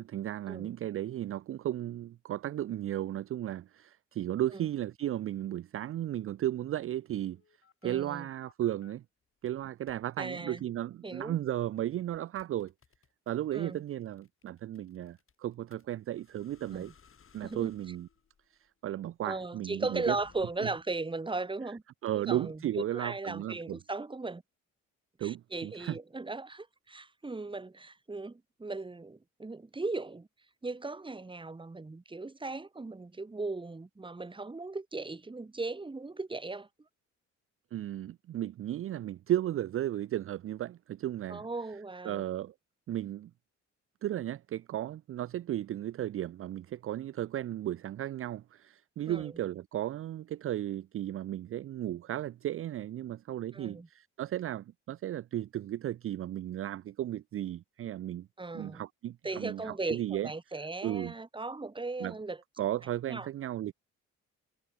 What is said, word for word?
Thành ra là những Ừm. cái đấy thì nó cũng không có tác dụng nhiều. Nói chung là chỉ có đôi Ừm. khi là khi mà mình buổi sáng mình còn chưa muốn dậy ấy, thì cái Ừm. loa phường ấy, cái loa cái đài phát thanh ấy, đôi À, khi nó hiểu. năm giờ mấy nó đã phát rồi. Và lúc đấy thì Ừm. tất nhiên là bản thân mình, à, không có thói quen dậy sớm cái tầm đấy, mà thôi mình, gọi là, bỏ Ờ, qua, chỉ mình có ngủ cái tiếp. loa phường đó làm phiền mình thôi, đúng hông? Chứ Ờ, còn đúng, chỉ chưa có cái có loa ai phường làm nó làm phiền cuộc phiền. sống của mình. Đúng, Vậy chính thì xác. ờ, đó, ừm, mình, ừm, mình, ừm, thí dụ như có ngày nào mà mình, kiểu, sáng mà mình, kiểu, buồn mà mình hổng muốn thức dậy, kiểu, mình chán mình hông muốn thức dậy hông? Ừm, mình nghĩ là mình chưa bao giờ rơi vào cái trường hợp như vậy. Nói chung là, Ồ, wow! ờ, mình tức là nhá, cái có nó sẽ tùy từng cái thời điểm mà mình sẽ có những cái thói quen buổi sáng khác nhau. Ví dụ như, Ừm. kiểu là, có cái thời kỳ mà mình sẽ ngủ khá là trễ này, nhưng mà sau đấy thì Ừm. nó sẽ là nó sẽ là tùy từng cái thời kỳ mà mình làm cái công việc gì, hay là mình, Ờ, ừm, học những tùy học theo mình công học cái việc gì mà ấy. bạn sẽ Ừ, có một cái, mà ơ, lịch trình có khác thói quen nhau. khác nhau, lịch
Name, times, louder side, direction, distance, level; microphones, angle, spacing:
voice 1, 0.0-7.4 7.8-9.0 9.4-12.7 13.3-16.9 17.3-18.1 18.8-20.2 22.0-23.8 25.2-26.0 37.7-41.5 42.0-42.5 42.9-43.3 44.0-58.3 58.5-60.3 60.8-61.1 62.0-62.1 62.6-63.7, right 12 dB, 45° right, 0.5 m, -35 dB
sound 1, 7.2-8.9 9.4-10.1 10.6-10.7 11.2-11.4 11.8-20.8, left 6 dB, 45° left, 6.8 m, -63 dB
voice 2, 7.8-8.3 10.2-10.6 11.0-11.4 13.5-13.8 16.7-16.9 17.4-17.7 19.2-21.8 22.1-24.4 25.2-30.3 30.6-36.7 41.3-42.3 49.1-49.3 53.5-53.9 58.4-58.8 59.2-62.4 63.1-63.3, right 3 dB, 15° right, 1.7 m, -37 dB
cardioid pair, 90°, 30 cm